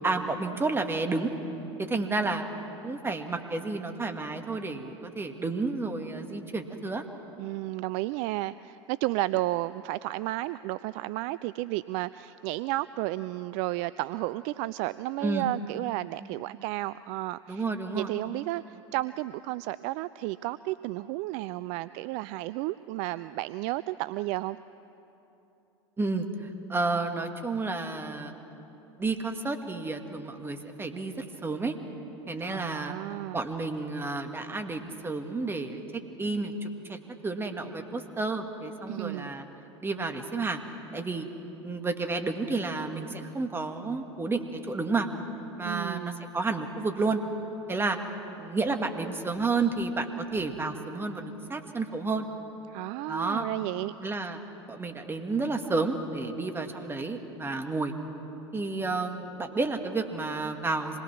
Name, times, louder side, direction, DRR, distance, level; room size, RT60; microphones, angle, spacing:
voice 1, 0.0-1.3 1.8-2.4 2.8-7.0 15.2-15.5 17.5-18.1 26.0-26.3 26.7-28.3 29.0-31.8 32.3-33.0 33.3-35.8 36.2-37.0 37.2-39.4 39.8-40.6 40.9-41.3 41.6-45.1 45.6-47.2 47.7-48.0 48.4-50.1 50.3-52.3 53.1-53.5 54.0-54.4 54.7-57.9 58.5-61.0, right 3 dB, 15° right, 5 dB, 2.0 m, -31 dB
voice 2, 7.4-17.6 17.9-24.6 32.4-33.4 38.9-39.3 45.6-46.3 52.7-53.9, right 18 dB, 50° right, 16 dB, 0.4 m, -32 dB
26.5 x 21.5 x 6.1 m, 3.0 s
hypercardioid pair, 85°, 15 cm